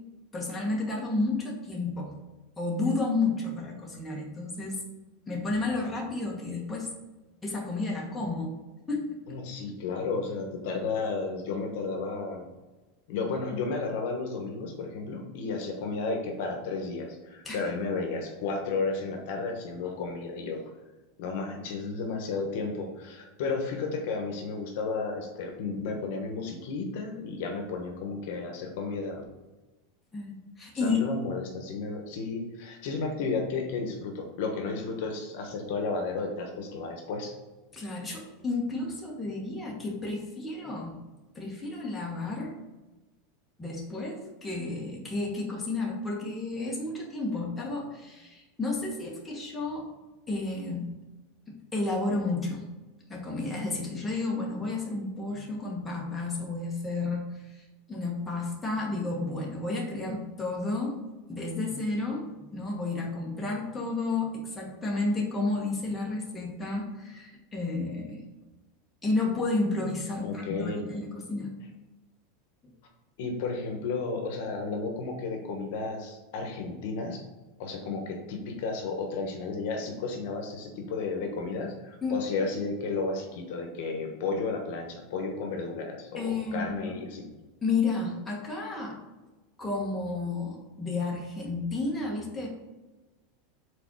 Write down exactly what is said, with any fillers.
personalmente tardo mucho tiempo o dudo mucho para cocinar, entonces me pone mal lo rápido que después esa comida la como. Ah, sí, claro, o sea, te tardas, yo me tardaba, yo, bueno, yo me agarraba los domingos, por ejemplo, y hacía comida de que para tres días, pero ahí me veías cuatro horas en la tarde haciendo comida y yo, no manches, es demasiado tiempo. Pero fíjate que a mí sí me gustaba, este, me ponía mi musiquita y ya me ponía como que a hacer comida. O sea, no me Y molesta, sí, me, sí, sí es una actividad que, que disfruto. Lo que no disfruto es hacer todo el lavadero de trastes que va después. claro, yo incluso te diría que prefiero, prefiero lavar después que, que, que cocinar, porque es mucho tiempo. Tardo, no sé si es que yo eh, elaboro mucho la comida. Es decir, si yo digo, bueno, voy a hacer un pollo con papas o voy a hacer una pasta, digo, bueno, voy a crear todo desde cero, ¿no? Voy a ir a comprar todo exactamente como dice la receta eh, y no puedo improvisar Ok. tanto en la cocina. Y por ejemplo, o sea, hablando como que de comidas argentinas, o sea, como que típicas o, o tradicionales de allá, ¿sí cocinabas ese tipo de, de comidas? O si Mm, era así de que lo basiquito, de que pollo a la plancha, pollo con verduras o eh, carne y así. Mira, acá como de Argentina, ¿viste?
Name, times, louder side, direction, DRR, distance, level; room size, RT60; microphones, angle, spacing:
voice 1, 0.3-2.2 2.6-4.8 5.3-6.9 7.4-8.6 8.9-9.4 17.4-17.6 30.1-31.0 37.7-41.0 41.3-42.6 43.6-49.9 50.3-50.9 51.5-52.6 53.1-57.6 57.9-61.0 61.3-68.2 69.0-71.5 82.0-82.2 86.1-87.0 87.6-89.0 89.6-92.5, left 3 dB, 10° left, -3 dB, 1.3 m, -31 dB
voice 2, 9.3-12.5 13.1-20.6 21.2-29.2 30.8-37.3 70.2-70.9 73.2-77.2 77.6-87.3, left 4 dB, 60° left, 3 dB, 1.2 m, -33 dB
5.1 x 4.1 x 4.7 m, 1.1 s
supercardioid pair, 150°, 0 cm